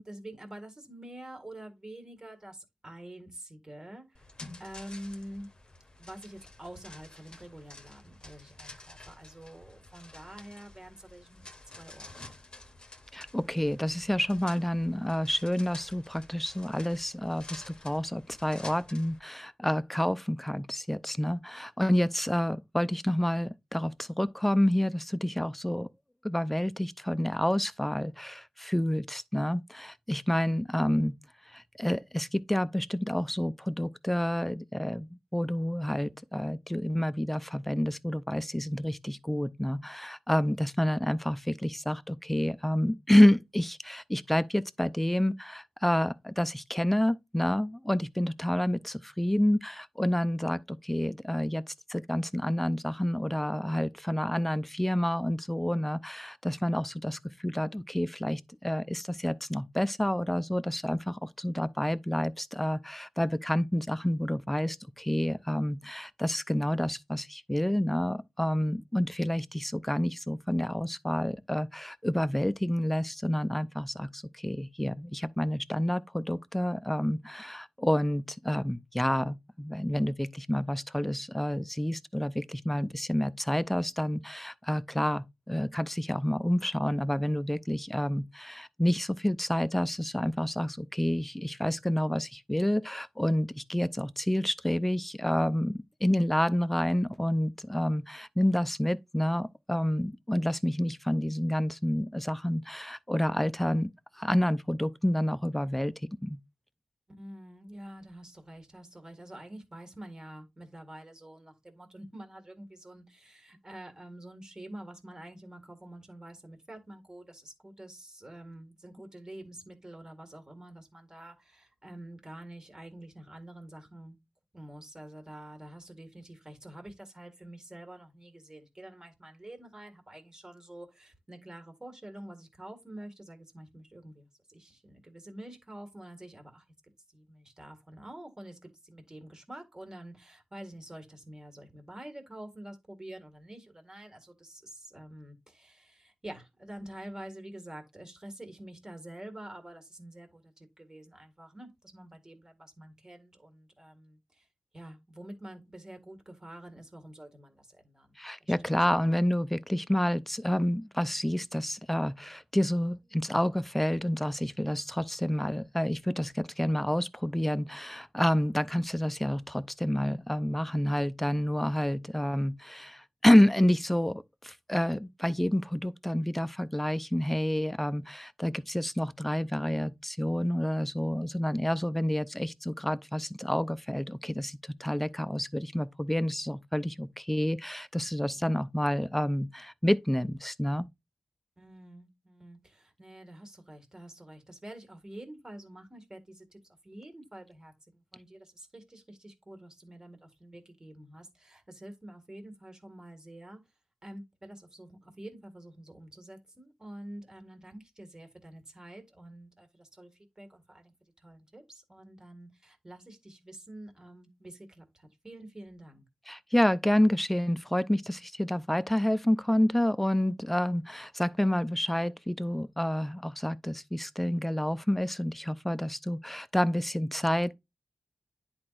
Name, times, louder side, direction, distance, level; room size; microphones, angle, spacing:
voice 1, 0.0-4.3 4.6-5.5 6.0-12.4 107.1-124.2 124.5-136.6 137.1-154.5 154.7-158.2 158.5-158.6 158.9-159.1 188.3-188.7 191.6-203.6 204.0-216.0, right 1 dB, 25° right, 1.8 m, -47 dB
sound 1, 4.1-19.2, left 2 dB, 35° left, 0.9 m, -50 dB
voice 2, 13.1-25.9 26.2-31.1 31.5-103.9 104.2-105.9 106.2-106.4 158.2-190.9 216.3-227.5, left 1 dB, 5° left, 0.5 m, -29 dB
10.5 x 4.3 x 2.5 m
wide cardioid pair, 85°, 3 cm